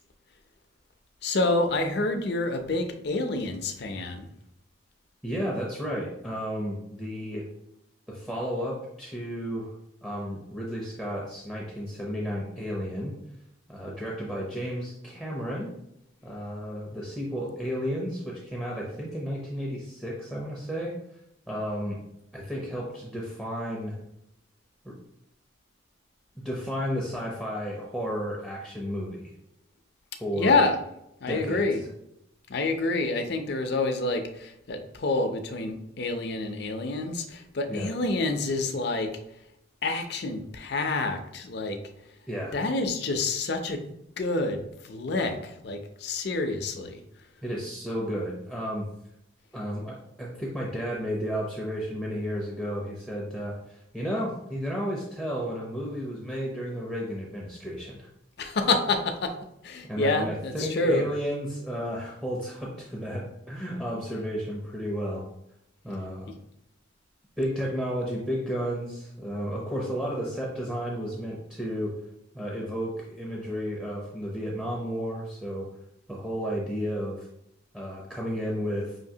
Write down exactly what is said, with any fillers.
So I heard you're a big Aliens fan. Yeah, that's right. Um, the the follow-up to um, Ridley Scott's nineteen seventy-nine Alien, uh, directed by James Cameron. Uh, the sequel Aliens, which came out, I think, in nineteen eighty-six, I want to say, um, I think helped define define the sci-fi horror action movie for Yeah, I decades. agree. I agree. I think there was always like that pull between Alien and Aliens, but Yeah, Aliens is like action packed. Like yeah. that is just such a good flick. Like seriously. It is so good. Um, um, I, I think my dad made the observation many years ago. He said, uh, you know, you can always tell when a movie was made during the Reagan administration. And I, and I Yeah, that's think true. Aliens uh, holds up to that observation pretty well. Uh, Big technology, big guns. Uh, of course, a lot of the set design was meant to uh, evoke imagery uh, from the Vietnam War. So the whole idea of uh, coming in with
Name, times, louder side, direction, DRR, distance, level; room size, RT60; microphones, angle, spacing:
voice 1, 1.2-4.3 30.3-30.8 31.2-31.8 32.5-39.1 39.8-41.8 42.4-43.8 44.2-47.0 58.4-59.3 59.6-61.1, left 3 dB, 55° left, 6 dB, 0.5 m, -27 dB
voice 2, 5.2-7.5 8.1-9.7 10.0-13.2 13.7-15.7 16.2-21.0 21.5-22.0 22.3-24.0 24.8-25.0 26.4-29.3 30.2-30.6 31.3-31.7 37.7-37.9 42.3-42.6 47.4-48.8 49.5-58.1 59.9-65.3 65.8-66.3 67.4-72.0 72.3-75.7 76.1-77.3 77.7-79.0, equal, ahead, -3 dB, 0.5 m, -32 dB
5.6 x 2.7 x 2.7 m, 0.79 s
head